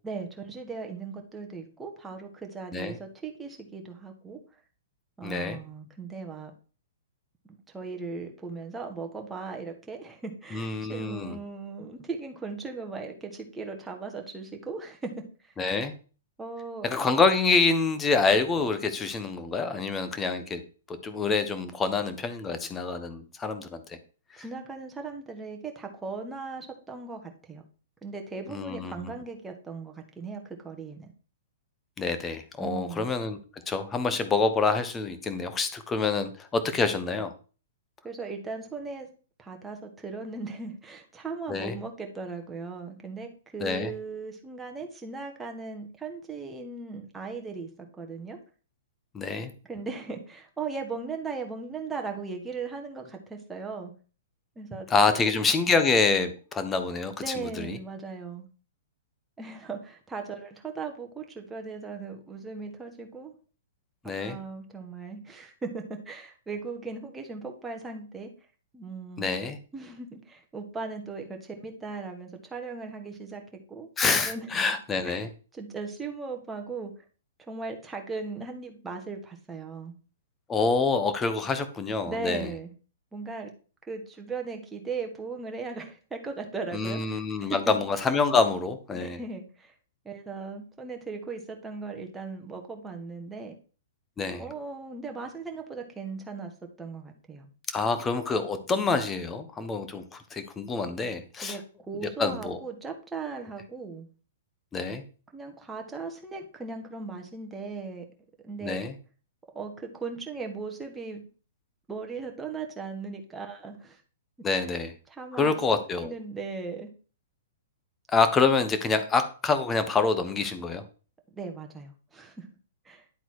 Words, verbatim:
네. 전시되어 있는 것들도 있고 바로 그 네. 자리에서 튀기시기도 하고 네. 어 근데 막 저희를 보면서 "먹어 봐." 이렇게 시 음. 음 튀긴 곤충을 막 이렇게 집게로 잡아서 주시고 네. 어 약간 관광객인지 알고 이렇게 주시는 건가요? 아니면 그냥 이렇게 뭐 좀 의뢰 좀 권하는 편인가요? 지나가는 사람들한테? 지나가는 사람들에게 다 권하셨던 것 같아요. 근데 대부분이 음. 관광객이었던 것 같긴 해요, 그 거리에는. 네네. 어 음. 그러면은 그쵸. "한 번씩 먹어 보라." 할 수도 있겠네요. 혹시 드 그러면은 어떻게 하셨나요? 그래서 일단 손에 받아서 들었는데 차마 못 네. 먹겠더라고요. 근데 네. 그 순간에 지나가는 현지인 아이들이 있었거든요. 네. 근데 "어 얘 먹는다, 얘 먹는다."라고 얘기를 하는 것 같았어요. 그래서 아 되게 좀 신기하게 봤나 보네요, 그 네 친구들이. 맞아요. 그래서 다 저를 쳐다보고 주변에서는 웃음이 터지고 네. 아 정말 외국인 호기심 폭발 상태. 음 네. 오빠는 또 "이거 재밌다."라면서 촬영을 하기 시작했고 저는 네네. 진짜 심호흡하고 정말 작은 한 입 맛을 봤어요. 어. 어 결국 하셨군요. 네. 네. 뭔가 그 주변의 기대에 부응을 해야 할 것 같더라고요. 음 약간 뭔가 사명감으로. 예. 네. 그래서 손에 들고 있었던 걸 일단 먹어 봤는데 네. 어 근데 맛은 생각보다 괜찮았었던 것 같아요. 아 그러면 그 어떤 맛이에요? 한번 좀 구 되게 궁금한데 되게 약간 뭐 고소하고 네. 짭짤하고 네. 그냥 과자 스낵 그냥 그런 맛인데 근데 네. 어 그 곤충의 모습이 머리에서 떠나지 않으니까 네네. 차마 그럴 것 같아요. 씹기는데 아 그러면 인제 그냥 "악." 하고 그냥 바로 넘기신 거예요? 네 맞아요.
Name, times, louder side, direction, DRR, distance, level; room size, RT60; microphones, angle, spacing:
voice 1, 0.0-4.4 5.2-6.5 7.4-15.1 16.4-16.9 24.4-27.6 28.0-31.1 32.6-33.1 38.0-39.1 39.4-48.4 49.7-53.9 54.5-55.3 57.2-58.5 59.4-63.3 64.2-68.3 68.7-69.3 69.7-73.4 73.7-73.9 74.2-74.4 75.0-75.2 75.5-76.9 77.5-79.9 82.1-82.7 83.1-83.5 83.9-87.7 88.9-89.7 90.0-93.5 94.4-96.5 96.8-97.5 101.4-104.1 105.3-108.1 108.4-108.8 109.5-111.3 111.9-114.0 114.6-114.7 115.1-115.6 116.0-116.9 121.3-122.5 122.8-123.0, right 4 dB, 10° right, 2 dB, 1.6 m, -38 dB
voice 2, 5.2-5.6 10.5-11.4 15.6-15.9 16.8-20.6 20.9-24.0 28.5-29.1 32.0-33.4 33.7-37.3 41.5-41.7 43.6-43.9 49.1-49.5 54.9-57.8 64.0-64.4 69.2-69.6 74.0-75.3 80.5-82.5 86.7-89.2 94.2-94.4 97.7-101.6 102.2-102.6 104.7-105.0 108.6-108.9 114.4-114.9 115.3-116.1 118.1-120.8, left 4 dB, 15° left, 9 dB, 1.1 m, -26 dB
10.5 x 4.0 x 4.7 m, 0.38 s
hypercardioid pair, 140°, 0 cm